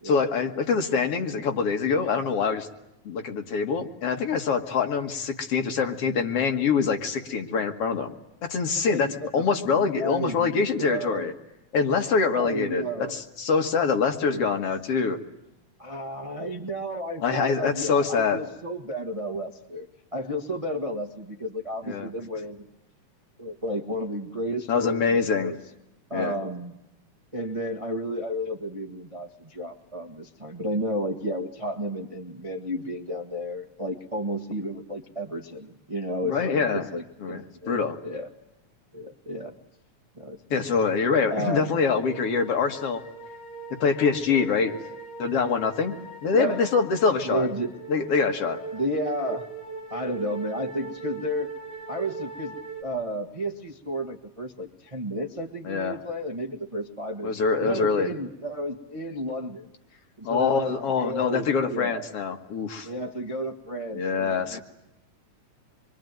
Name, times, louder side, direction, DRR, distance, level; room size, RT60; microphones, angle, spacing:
voice 1, 0.0-2.7 3.1-8.1 8.4-11.3 11.7-15.2 17.2-18.4 21.8-22.1 24.7-25.5 26.1-26.3 36.2-36.9 37.2-38.0 40.5-43.0 43.8-44.8 45.2-46.0 46.2-47.5 47.9-48.6 55.6-56.0 57.2-58.1 60.2-62.9 63.9-64.6, left 5 dB, 55° left, 5 dB, 2.4 m, -25 dB
voice 2, 8.9-11.3 12.3-13.2 14.3-14.5 15.8-22.6 23.4-25.6 26.1-26.8 27.3-38.3 38.9-39.5 40.2-40.4 40.7-40.9 41.3-41.8 46.3-46.7 47.2-47.7 48.7-49.5 49.9-51.5 51.9-57.3 57.6-59.7 60.2-60.7 61.0-62.1 62.8-64.6, equal, 20° right, 3 dB, 1.0 m, -32 dB
sound 1, 41.1-52.8, right 4 dB, 30° left, 6.2 m, -40 dB
25.5 x 24.0 x 9.2 m, 0.89 s
omnidirectional pair, 3.3 m